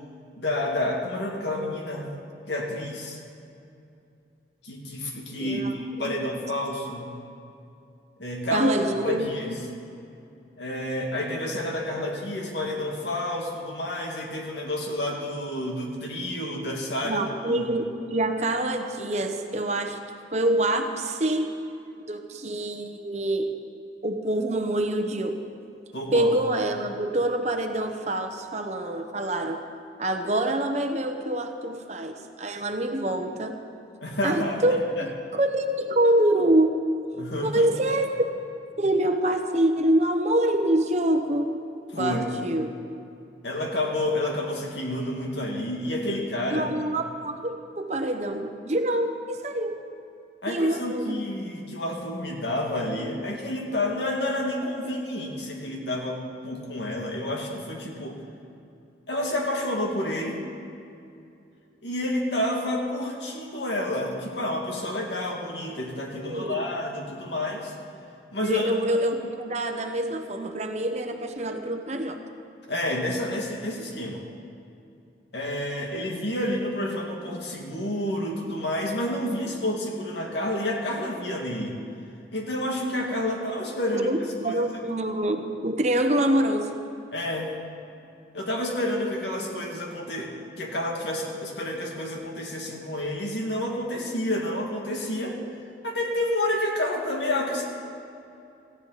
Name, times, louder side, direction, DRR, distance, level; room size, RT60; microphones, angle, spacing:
voice 1, 0.3-2.2 2.5-3.2 4.6-7.1 8.2-8.7 9.0-9.6 10.6-17.2 17.5-17.7 25.9-26.3 34.0-35.1 37.1-37.7 41.9-42.2 43.4-46.7 50.4-58.2 59.1-60.4 61.8-67.7 68.3-68.7 72.7-74.2 75.3-81.7 82.3-84.1 84.4-84.5 87.1-87.5 88.3-90.3 90.6-95.4 95.8-97.6, left 1 dB, 75° left, 0 dB, 2.3 m, -29 dB
voice 2, 5.4-6.2 8.5-9.3 17.0-20.0 20.3-21.5 22.1-23.5 24.0-25.4 26.1-29.7 30.0-33.6 34.2-36.8 37.4-38.3 38.8-41.5 42.0-42.7 46.5-49.7 50.5-51.2 66.3-66.6 68.4-72.2 84.0-86.8, right 1 dB, 40° right, 5 dB, 0.9 m, -26 dB
18.0 x 15.0 x 4.1 m, 2.6 s
head